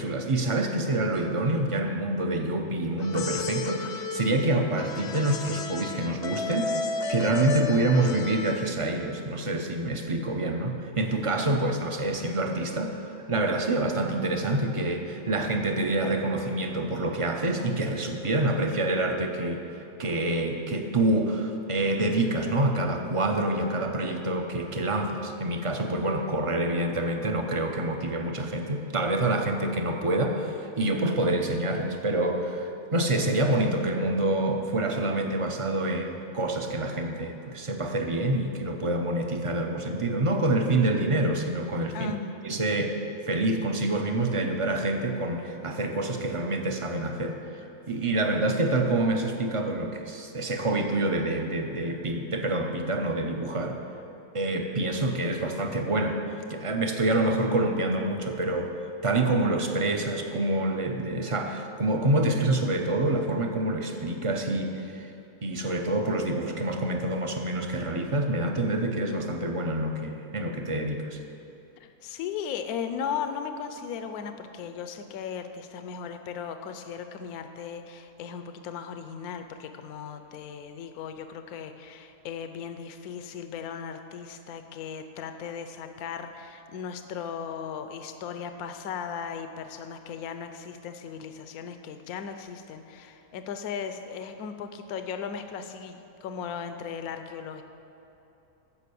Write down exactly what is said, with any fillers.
¿Y sabes qué será lo idóneo ya en un mundo de Yopi, un mundo perfecto? Sería que a partir de nuestros hobbies que nos gusten, que realmente pudiéramos vivir gracias a ellos. No sé si me explico bien, ¿no? En tu caso, pues no sé, siendo artista, la verdad sería bastante interesante que la gente te diera reconocimiento por lo que haces y que supieran apreciar el arte que, que, que tú eh, dedicas, ¿no? A cada cuadro y a cada proyecto que, que lanzas. En mi caso, pues bueno, correr evidentemente no creo que motive a mucha gente. Tal vez a la gente que no pueda y yo pues poder enseñarles, pero no sé, sería bonito que el mundo fuera solamente basado en cosas que la gente sepa hacer bien y que lo pueda monetizar en algún sentido. No con el fin del dinero, sino con el fin de ser feliz consigo mismos de ayudar a gente con hacer cosas que realmente saben hacer. Y, y la verdad es que tal como me has explicado lo que es ese hobby tuyo de, de, de, de, de perdón, pintar, no de dibujar, eh, pienso que es bastante bueno. Me estoy a lo mejor columpiando mucho, pero tal y como lo expresas, como, le, le, o sea, como, como te expresas sobre todo, la forma en cómo lo explicas y, y sobre todo por los dibujos que me has comentado más o menos que realizas, me da a entender de que eres bastante buena en lo que, en lo que te dedicas. Sí, eh, no, no me considero buena porque yo sé que hay artistas mejores, pero considero que mi arte es un poquito más original, porque como te digo, yo creo que es bien difícil ver a un artista que trate de sacar nuestra historia pasada y personas que ya no existen, civilizaciones que ya no existen. Entonces es un poquito, yo lo mezclo así como entre la arqueología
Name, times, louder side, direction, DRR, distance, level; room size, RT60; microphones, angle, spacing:
voice 1, 0.0-6.7 7.1-13.0 13.3-19.6 20.0-42.1 42.4-43.0 43.3-47.4 47.9-53.8 54.3-58.7 59.0-65.1 65.4-71.2, right 2 dB, 35° right, 4 dB, 0.5 m, -27 dB
sound 1, 3.0-8.9, left 4 dB, 60° left, 0.8 m, -33 dB
voice 2, 71.8-97.6, left 7 dB, 75° left, 8 dB, 1.1 m, -37 dB
14.5 x 5.4 x 6.9 m, 2.9 s
omnidirectional pair, 1.6 m